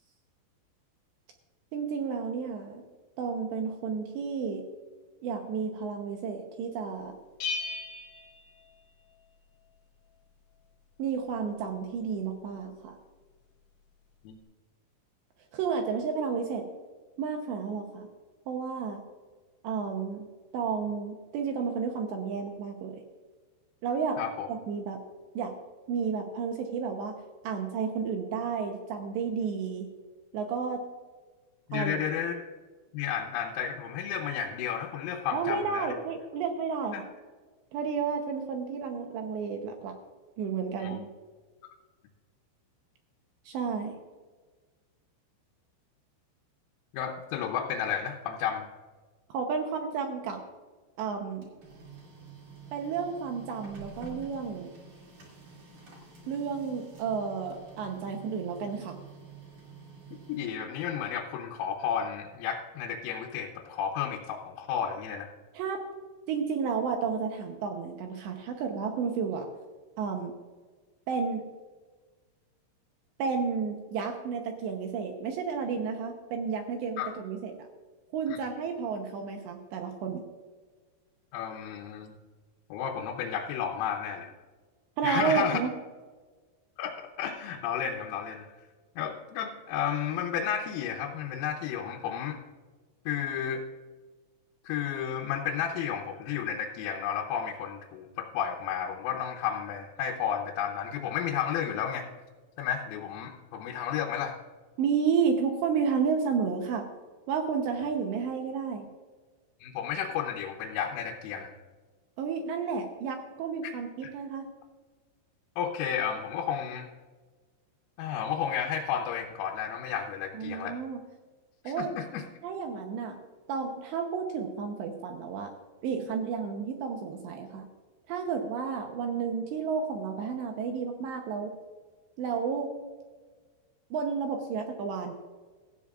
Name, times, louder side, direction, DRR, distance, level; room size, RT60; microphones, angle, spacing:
voice 1, 1.7-2.8 3.2-4.6 5.2-7.1 11.0-13.0 15.5-16.6 17.2-18.1 18.5-19.0 19.6-20.3 20.5-23.0 23.8-24.2 24.5-25.0 25.4-25.5 25.9-27.2 27.4-29.9 30.3-30.8 31.7-32.0 35.3-37.0 37.7-39.9 40.4-41.1 43.5-44.0 49.3-50.4 51.0-51.5 52.7-54.7 56.3-59.0 65.5-65.8 66.3-69.5 70.0-70.3 71.1-71.5 73.2-77.5 78.1-80.2 85.0-85.7 104.8-106.9 107.3-108.9 112.2-114.5 120.3-121.0 121.6-121.9 122.4-123.2 123.5-125.5 125.8-127.7 128.1-131.5 132.2-132.7 133.9-135.1, right 6 dB, 75° right, 4 dB, 2.7 m, -31 dB
Bell, 7.4-9.2, left 4 dB, 65° left, 4.5 m, -37 dB
voice 2, 24.2-24.5 31.7-32.4 32.9-35.9 36.9-37.0 40.8-41.0 41.6-41.7 46.9-48.7 60.3-65.3 77.0-77.1 78.3-78.4 81.3-82.2 82.7-84.3 85.0-85.6 86.8-88.5 89.0-92.4 93.1-93.6 94.7-102.1 102.6-104.4 109.6-111.5 115.6-116.9 118.0-120.8 121.7-122.3, left 8 dB, 90° left, 0 dB, 3.6 m, -32 dB
Printer, 51.1-60.9, right 4 dB, 40° right, 2.9 m, -49 dB
17.0 x 13.0 x 2.4 m, 1.4 s
omnidirectional pair, 5.9 m